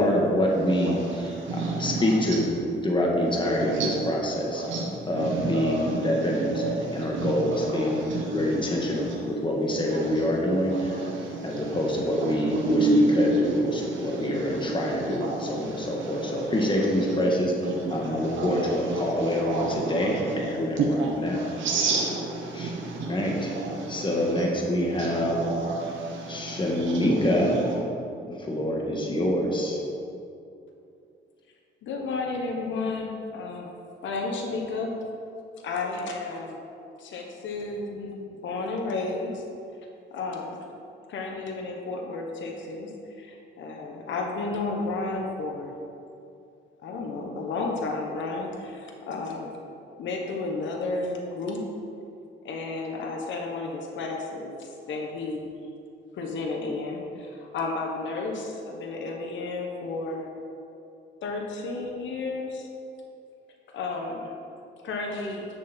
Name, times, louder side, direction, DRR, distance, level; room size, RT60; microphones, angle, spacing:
voice 1, 0.0-2.5 2.8-4.6 5.0-6.6 6.9-8.0 8.3-11.0 11.4-17.5 17.9-21.4 22.5-22.7 23.1-25.4 26.3-27.7 28.2-29.8, equal, 25° left, -1 dB, 1.8 m, -26 dB
voice 2, 0.8-2.0 2.3-2.4 3.4-4.1 4.5-4.9 5.2-9.3 9.9-10.2 10.7-17.2 17.6-24.6 25.0-27.6, right 2 dB, 70° right, -1 dB, 1.2 m, -30 dB
voice 3, 31.8-33.7 34.0-34.9 35.6-36.6 37.0-38.1 38.4-39.4 40.1-40.6 41.1-45.7 46.8-49.5 50.0-51.6 52.4-55.5 56.1-60.3 61.2-62.7 63.7-64.3 64.8-65.4, left 3 dB, 70° left, 1 dB, 1.3 m, -32 dB
10.5 x 6.9 x 4.5 m, 2.6 s
cardioid pair, 90°, 20 cm